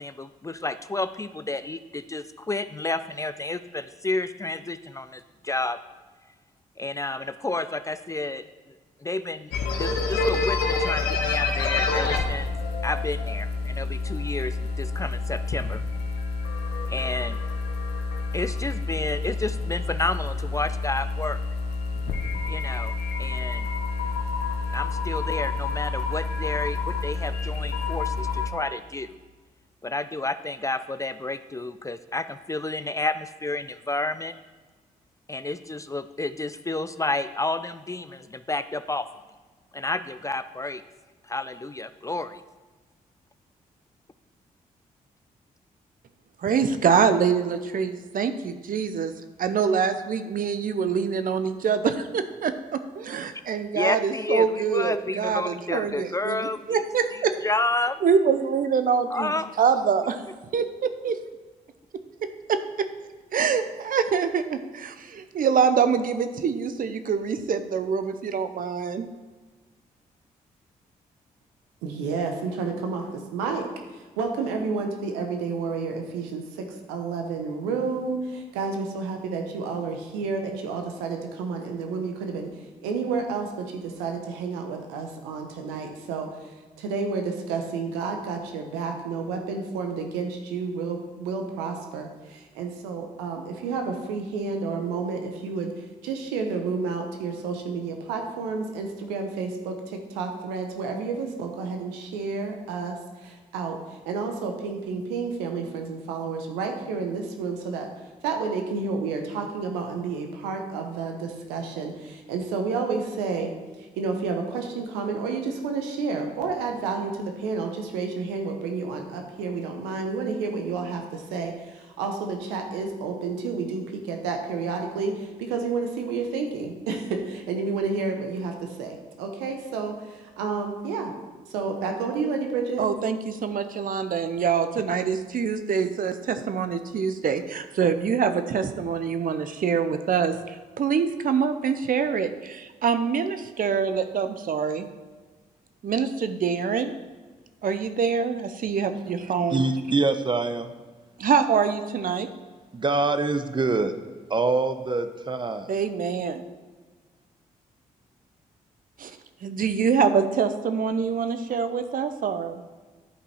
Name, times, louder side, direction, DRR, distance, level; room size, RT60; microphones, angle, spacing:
voice 1, 0.0-5.8 6.8-12.5 12.8-15.8 16.9-17.4 18.3-21.4 22.5-22.9 23.2-23.7 24.7-29.2 29.8-34.3 35.3-39.1 39.7-40.8 41.3-42.4 53.7-56.8 57.1-58.0 59.1-59.5, left 2 dB, 20° left, 12 dB, 0.5 m, -30 dB
sound 1, 9.5-28.5, left 4 dB, 80° left, 0.8 m, -28 dB
voice 2, 46.4-49.1 49.4-56.4 56.7-57.4 58.0-59.3 59.6-60.2 60.5-61.2 62.2-62.9 63.3-69.1 132.8-144.9 145.8-146.9 147.6-149.6 151.2-152.3 155.7-156.4 159.0-159.1 159.4-162.6, right 6 dB, 60° right, 10 dB, 0.7 m, -25 dB
voice 3, 71.8-73.7 74.2-82.5 82.8-86.5 86.8-103.8 104.0-107.9 108.2-113.5 114.0-131.1 131.5-132.8, right 4 dB, 90° right, 4 dB, 0.9 m, -30 dB
voice 4, 149.5-150.7 152.7-153.9 154.3-155.7, right 3 dB, 30° right, 10 dB, 0.8 m, -24 dB
11.0 x 5.4 x 4.3 m, 1.3 s
hypercardioid pair, 45°, 16 cm